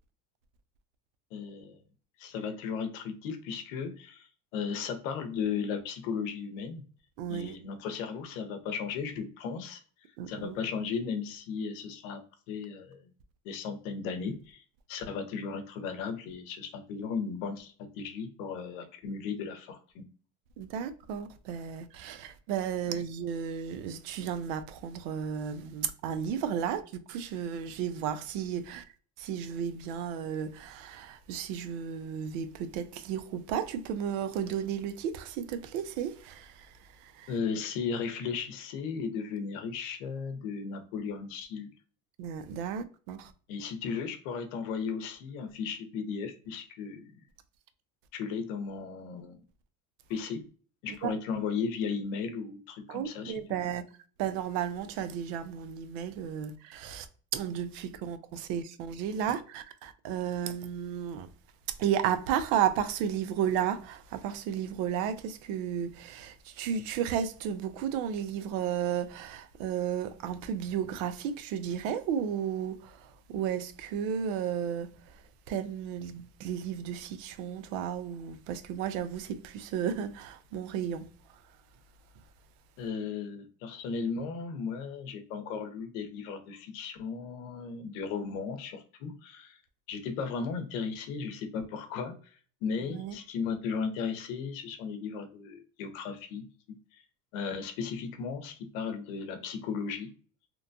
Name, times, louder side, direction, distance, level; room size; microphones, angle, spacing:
voice 1, 1.3-1.8 2.2-6.9 7.3-9.8 10.3-12.2 12.5-13.1 13.4-14.6 14.9-20.1 22.9-23.0 37.3-41.7 43.5-47.0 48.1-49.4 50.1-50.4 50.8-53.6 82.8-89.6 89.9-97.0 97.3-100.1, left 5 dB, 75° left, 0.7 m, -36 dB
voice 2, 7.2-7.6 10.2-10.6 20.6-26.8 27.1-28.8 29.2-37.3 42.2-43.3 51.0-51.1 52.9-53.8 54.2-57.1 57.3-61.3 61.7-75.2 75.5-81.1 92.9-93.2, right 8 dB, 70° right, 0.5 m, -33 dB
3.0 x 2.2 x 2.5 m
supercardioid pair, 115°, 39 cm